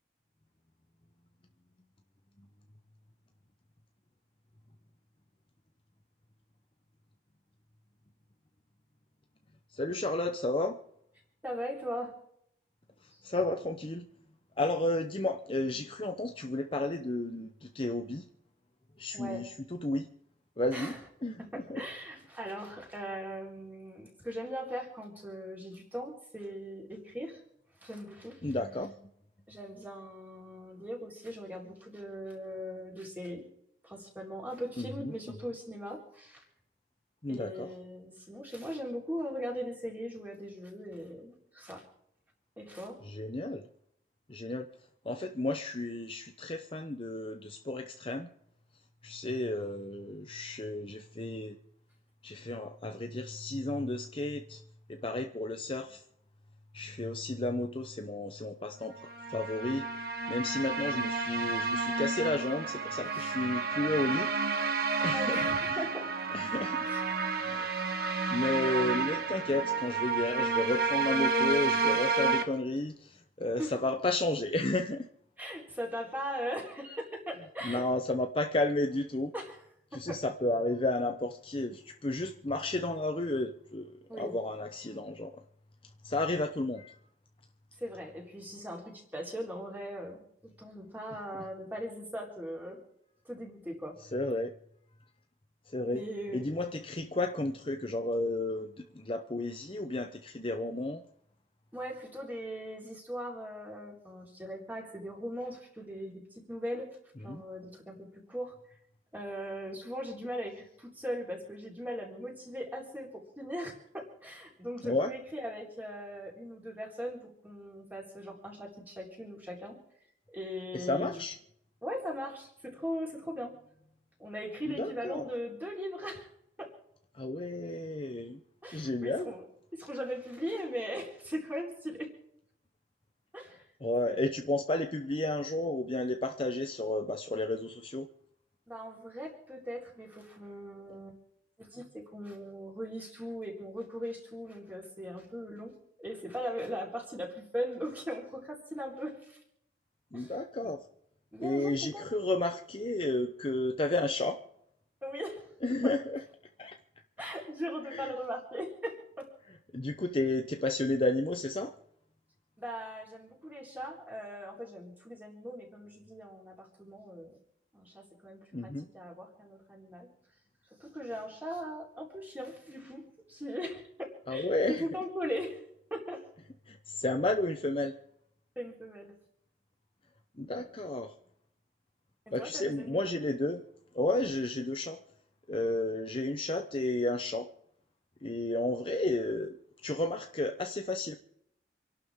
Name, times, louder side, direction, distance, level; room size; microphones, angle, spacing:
voice 1, 9.7-10.8 13.2-14.1 14.6-18.2 19.0-20.1 20.6-20.9 21.2-21.8 28.4-28.9 34.8-35.1 37.2-37.7 43.1-43.6 44.3-44.7 45.1-48.3 49.0-51.6 52.2-54.6 54.9-56.0 56.7-59.9 60.3-64.3 65.0-65.4 65.7-65.9 66.3-66.8 67.4-67.7 68.3-75.1 77.6-79.3 79.9-85.3 86.0-86.9 94.1-94.5 95.7-96.0 96.3-101.0 107.3-107.4 114.8-115.1 120.7-121.4 124.7-125.2 127.2-128.4 128.7-129.3 133.8-138.1 150.1-150.8 151.4-154.4 155.6-156.2 156.6-156.8 157.9-158.1 159.7-161.7 168.5-168.9 174.3-174.8 176.7-177.9 180.4-181.1 182.3-183.6 183.9-185.0 185.5-187.5 188.2-189.5 189.8-191.1, left 2 dB, 30° left, 0.8 m, -32 dB
voice 2, 11.4-12.1 13.1-13.2 19.1-19.5 20.7-21.0 21.4-27.4 27.8-28.6 29.5-33.5 33.8-36.5 37.3-41.8 42.6-43.0 63.1-63.4 65.1-66.1 66.8-67.0 73.6-73.7 75.4-77.9 79.3-79.6 79.9-80.2 84.1-84.4 87.8-90.2 90.6-92.8 93.2-94.0 95.9-96.5 101.7-107.0 107.2-108.6 109.1-119.8 120.3-121.2 121.8-123.6 124.2-126.3 126.6-126.7 128.6-129.4 129.7-132.1 133.3-133.6 134.0-134.2 138.7-141.2 141.6-149.4 150.1-150.4 151.3-152.0 155.0-155.5 155.8-155.9 157.2-159.3 162.6-167.4 167.7-170.1 170.8-173.0 173.3-175.6 175.9-176.3 178.6-179.1 180.5-180.7 182.3-183.1, equal, 10° right, 4.1 m, -39 dB
sound 1, 59.1-72.4, right 4 dB, 55° right, 1.4 m, -31 dB
28.0 x 12.0 x 3.7 m
head